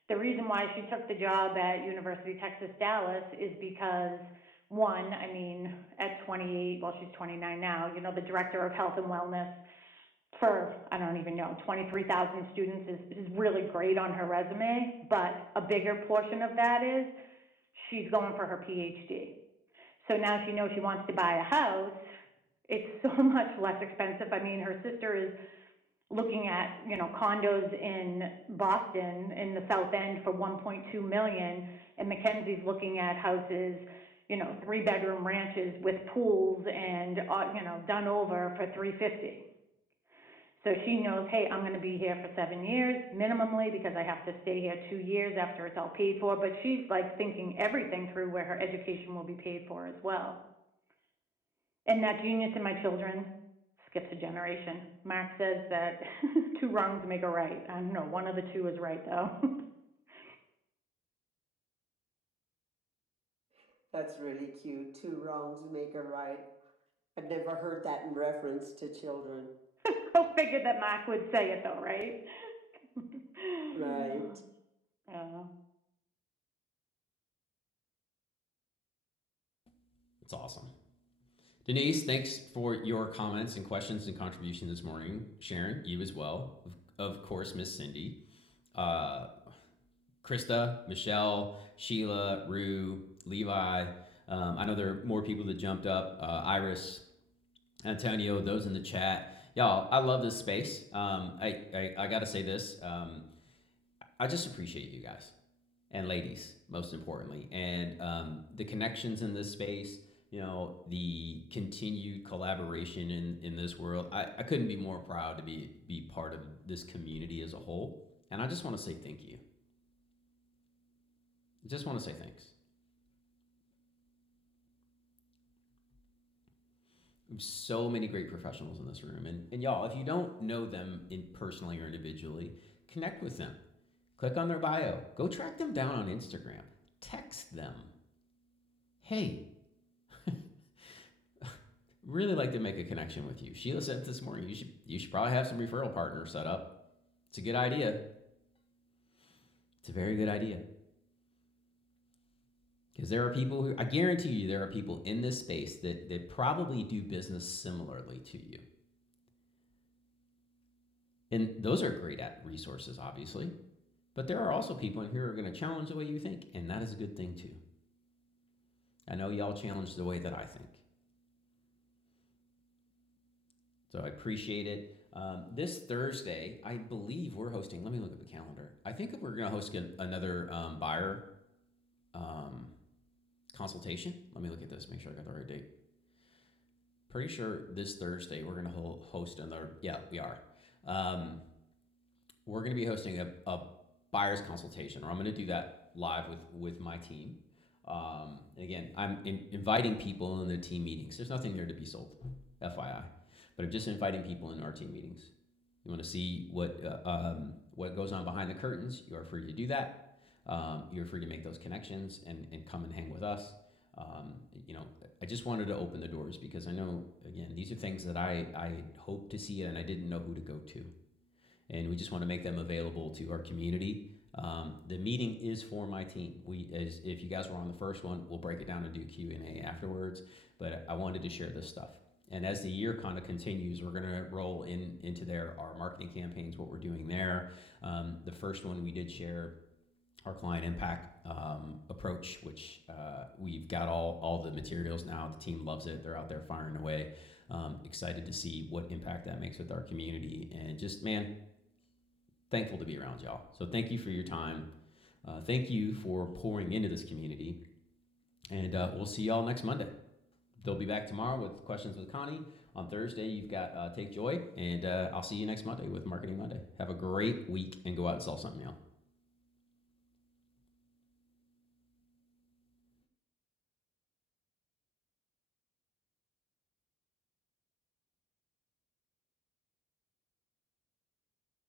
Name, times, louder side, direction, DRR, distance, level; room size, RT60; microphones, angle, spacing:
voice 1, 0.1-4.2 4.7-10.0 10.3-17.3 17.8-19.3 19.8-22.2 22.7-25.6 26.1-39.4 40.1-50.4 51.9-53.3 53.9-59.6 60.1-60.3 69.8-72.5 73.0-74.4 75.1-75.5, right 2 dB, 10° right, 4 dB, 1.3 m, -33 dB
voice 2, 63.9-66.4 67.2-69.5 73.7-74.2, right 3 dB, 30° right, 3 dB, 1.3 m, -38 dB
voice 3, 80.3-80.7 81.7-89.7 90.2-93.0 93.3-97.0 97.8-103.2 104.2-105.3 105.9-110.0 110.3-117.9 118.3-119.4 121.7-122.5 127.3-133.6 134.2-136.6 137.0-137.9 139.0-139.4 140.1-140.4 140.8-141.1 141.4-141.6 142.0-146.6 147.3-148.0 149.2-149.4 149.8-150.6 152.9-158.6 161.3-163.5 164.2-167.6 169.1-170.7 173.9-174.8 175.1-181.2 182.1-182.7 183.5-185.6 187.1-191.4 192.5-193.7 194.1-197.3 197.9-205.3 205.8-209.9 210.2-213.5 214.0-214.9 215.2-220.9 221.7-224.0 224.3-232.0 232.3-239.5 240.2-241.7 242.0-251.3 252.5-254.6 254.9-257.5 258.5-259.9 260.6-268.7, left 3 dB, 30° left, 8 dB, 1.1 m, -37 dB
8.3 x 5.9 x 5.8 m, 0.82 s
cardioid pair, 90°, 20 cm